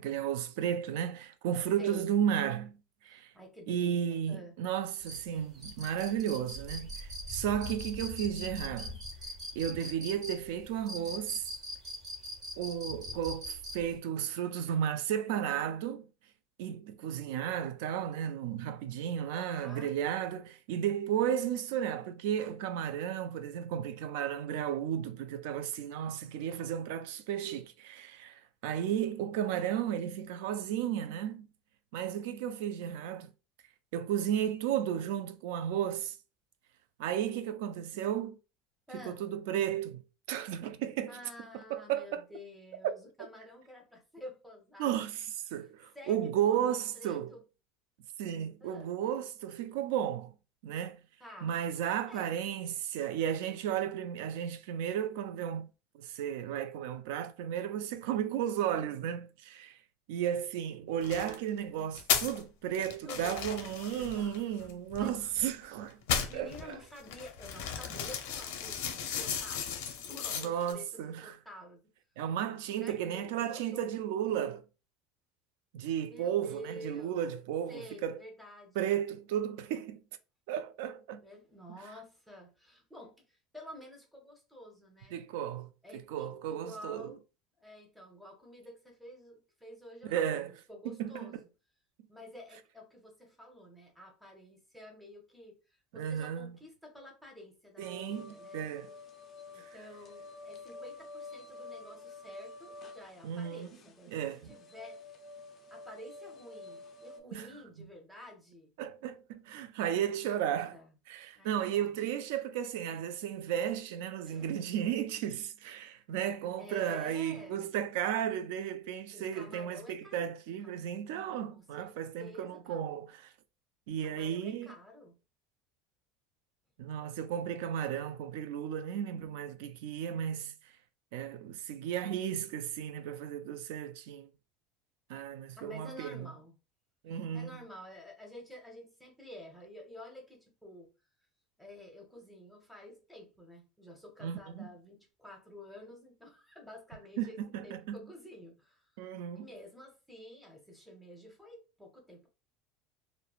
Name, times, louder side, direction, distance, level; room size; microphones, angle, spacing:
voice 1, 0.0-2.8 3.0-3.3 3.7-9.0 9.6-11.5 12.6-16.1 16.6-31.5 31.9-33.3 33.9-36.2 37.0-38.4 39.1-41.2 41.7-42.2 44.8-45.2 45.5-47.3 48.2-50.3 50.6-51.0 51.4-55.7 55.9-59.8 60.1-66.0 66.3-66.8 70.3-71.3 72.2-74.6 75.7-78.2 78.8-80.0 80.5-81.2 85.1-87.1 90.1-90.5 90.9-91.3 95.9-96.6 97.8-98.9 103.2-103.7 104.1-104.6 107.3-107.5 107.8-107.9 108.8-110.8 111.1-123.3 123.9-124.7 126.8-130.5 131.1-134.3 135.1-136.3 137.0-137.6 144.2-144.7 147.2-147.3 147.5-148.0 149.0-149.5, right 9 dB, 75° right, 0.3 m, -34 dB
voice 2, 1.8-2.1 3.0-4.5 19.3-19.9 38.9-39.2 41.1-45.0 45.9-47.4 48.6-48.9 51.2-51.6 52.1-52.3 63.0-64.2 64.9-65.1 66.3-71.8 72.8-73.9 76.1-77.2 77.7-78.9 81.2-85.2 85.8-87.2 87.6-91.5 92.1-98.6 99.5-104.2 104.4-105.0 105.7-108.7 110.2-110.9 111.4-111.9 114.3-114.7 116.6-117.7 119.1-120.3 120.6-120.8 121.5-122.8 124.0-125.2 135.6-136.5 137.1-140.9 141.6-148.9 149.4-152.3, left 1 dB, ahead, 0.7 m, -50 dB
sound 1, 5.0-14.0, left 1 dB, 35° right, 1.0 m, -41 dB
sound 2, 61.0-61.3 61.9-62.4 62.7-65.5 65.9-70.7, left 7 dB, 85° left, 0.6 m, -35 dB
sound 3, 97.8-107.2, left 3 dB, 25° left, 0.3 m, -49 dB
3.1 x 2.0 x 2.3 m
cardioid pair, 170°, 0 cm